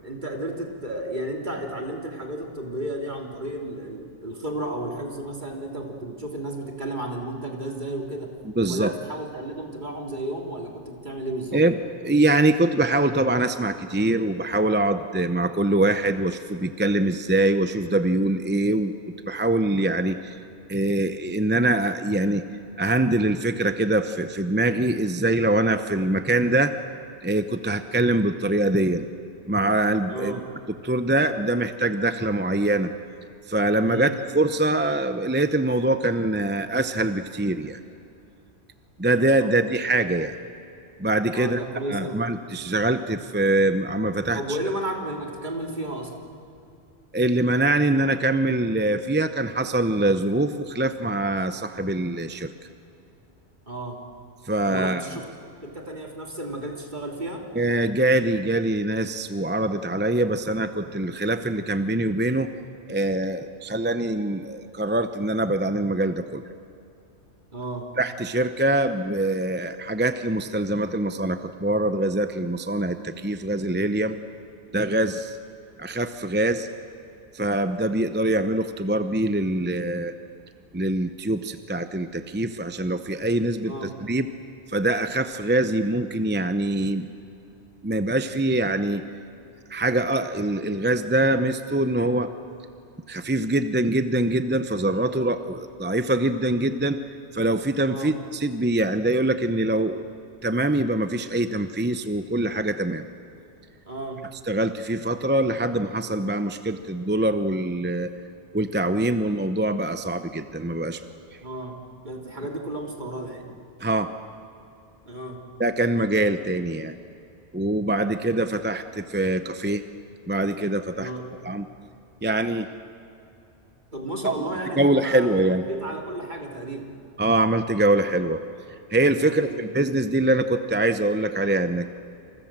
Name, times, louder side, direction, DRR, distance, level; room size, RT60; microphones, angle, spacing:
voice 1, 0.0-8.3 8.6-11.6 30.1-30.4 33.8-34.1 39.4-39.6 41.3-42.2 44.3-46.1 53.7-54.0 54.6-55.2 55.6-57.4 67.5-67.9 83.7-83.9 97.9-98.1 103.9-104.2 111.4-111.7 112.0-113.4 115.0-115.4 120.9-121.2 123.9-126.9 129.2-129.7, right 1 dB, 40° right, 1 dB, 3.3 m, -33 dB
voice 2, 8.6-8.9 11.5-11.8 12.0-18.9 19.3-20.4 20.7-22.4 22.8-26.7 27.2-29.0 29.5-30.4 30.8-32.9 33.5-37.8 39.0-40.3 41.0-41.6 41.9-44.6 47.1-52.5 54.5-55.2 57.5-62.5 62.9-66.4 68.0-74.2 74.7-75.4 75.8-76.7 77.3-80.1 80.7-84.3 84.7-87.1 87.8-89.0 89.7-92.3 93.1-97.0 97.3-100.0 100.4-103.1 104.5-108.1 108.5-111.0 113.8-114.1 115.6-116.9 117.5-119.8 120.3-121.1 121.4-121.7 122.2-122.7 124.2-124.3 124.8-125.6 127.2-128.4 128.9-131.9, right 1 dB, 10° right, 9 dB, 0.7 m, -23 dB
28.5 x 27.5 x 7.5 m, 2.7 s
omnidirectional pair, 1.2 m